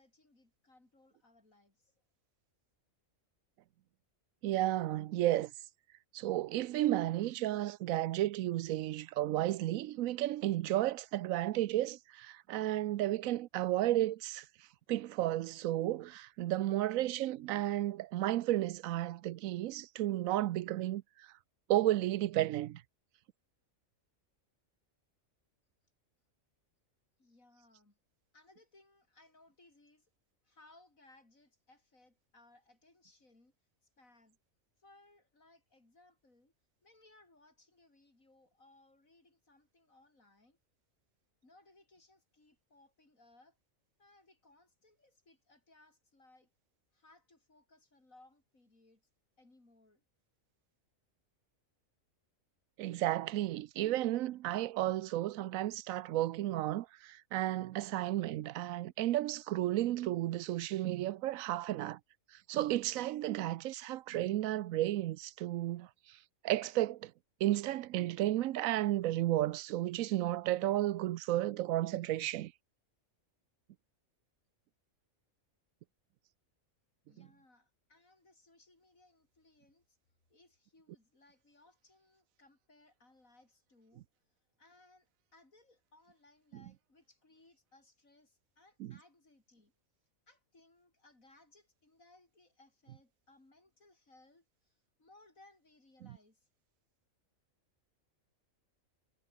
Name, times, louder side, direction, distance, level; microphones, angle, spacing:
voice 1, 0.0-2.0 27.2-28.0 28.3-30.1 30.4-33.6 33.8-34.4 34.8-36.5 36.8-40.6 41.4-43.6 44.0-46.5 46.9-49.1 49.4-50.0 77.1-80.0 80.3-89.7 90.3-96.5, left 2 dB, 85° left, 6.1 m, -65 dB
voice 2, 4.4-5.5 6.1-14.5 14.9-21.3 21.7-22.8 52.8-62.0 62.3-66.2 66.4-67.1 67.4-72.5 88.8-88.9, right 14 dB, 90° right, 1.0 m, -33 dB
omnidirectional pair, 1.4 m